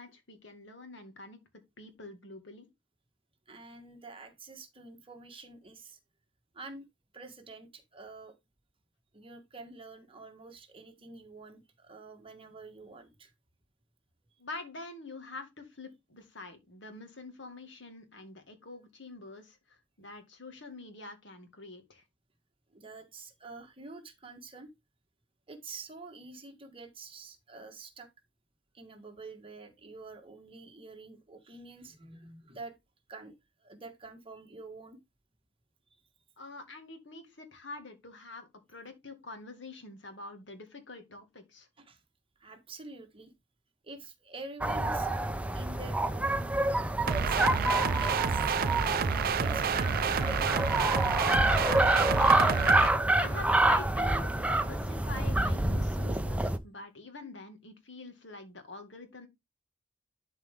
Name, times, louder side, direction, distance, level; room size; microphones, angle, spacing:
voice 1, 0.0-1.4 1.8-2.7 14.4-22.0 36.4-41.7 53.2-59.3, left 2 dB, 70° left, 2.1 m, -45 dB
voice 2, 3.5-6.0 6.5-6.8 7.1-8.3 9.1-13.3 22.7-24.7 25.5-28.1 28.7-32.7 33.1-33.3 33.6-35.0 41.8-42.0 42.4-43.3 43.8-45.1 45.5-46.6 47.0-48.8 49.4-51.3, right 3 dB, 30° right, 1.6 m, -47 dB
sound 1, 44.6-56.6, right 1 dB, 5° right, 0.6 m, -27 dB
sound 2, 47.1-52.9, right 6 dB, 50° right, 0.4 m, -29 dB
11.5 x 4.6 x 3.7 m
head